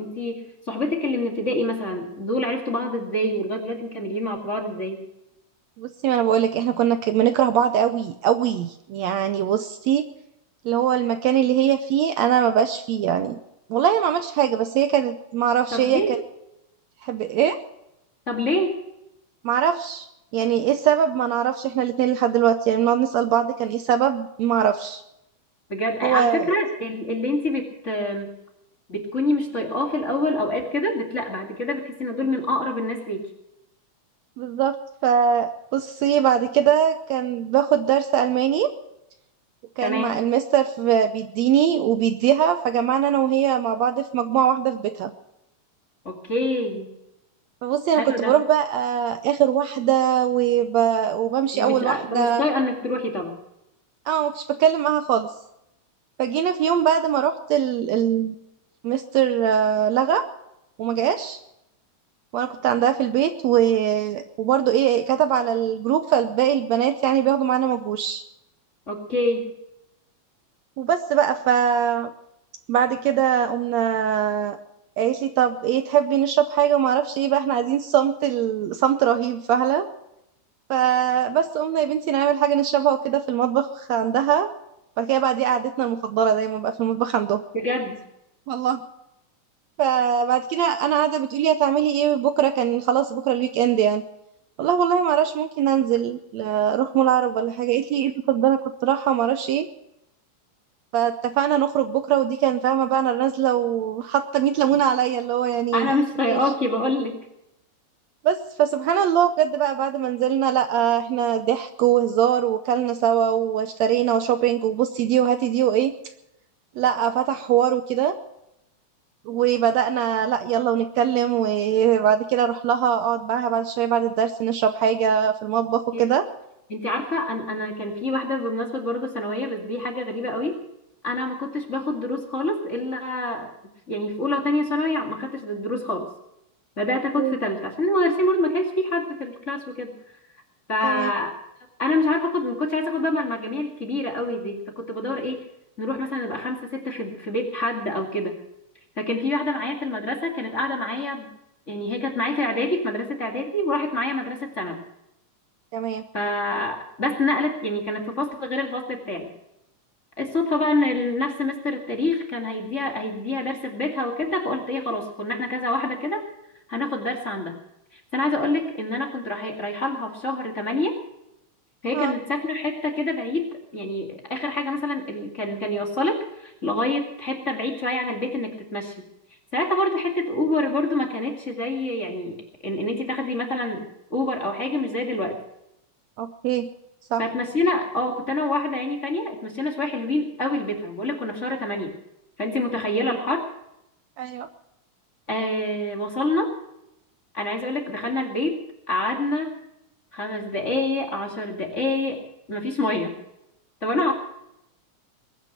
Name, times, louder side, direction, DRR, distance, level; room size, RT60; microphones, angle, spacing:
voice 1, 0.0-5.0 15.7-16.2 18.3-18.7 25.7-28.3 28.9-33.3 39.8-40.2 46.0-46.9 47.9-48.3 51.5-53.4 68.9-69.5 87.5-88.0 104.7-104.8 105.7-107.2 125.9-126.0 126.7-130.6 131.0-133.5 133.9-136.1 136.8-139.9 140.7-141.3 141.8-145.4 145.8-148.4 149.0-151.3 151.7-154.8 156.1-159.3 160.2-166.2 166.7-167.5 168.1-171.0 171.8-178.9 179.5-182.4 182.6-183.9 184.1-185.4 187.2-191.9 192.4-193.5 195.3-196.5 197.3-199.6 200.1-202.2 202.5-203.2 203.8-204.1, left 1 dB, 25° left, 2 dB, 2.2 m, -26 dB
voice 2, 5.8-10.1 10.7-13.4 13.7-16.0 17.0-17.6 19.4-20.1 20.3-25.0 26.0-26.4 34.4-34.7 35.0-38.7 39.8-45.1 47.6-52.4 54.1-55.3 56.2-58.4 58.8-60.3 60.8-61.4 62.3-68.2 70.8-72.1 72.7-74.6 75.0-79.9 80.7-84.5 85.0-87.4 88.5-88.8 89.8-94.0 94.6-99.7 100.9-105.9 106.3-106.4 108.2-115.9 116.8-118.1 119.3-126.3 137.2-137.4 140.8-141.1 155.7-156.0 171.9-172.1 186.2-186.7 187.1-187.2 194.2-194.5 204.0-204.1, right 9 dB, 75° right, 10 dB, 1.8 m, -21 dB
21.5 x 9.7 x 6.7 m, 0.83 s
omnidirectional pair, 3.5 m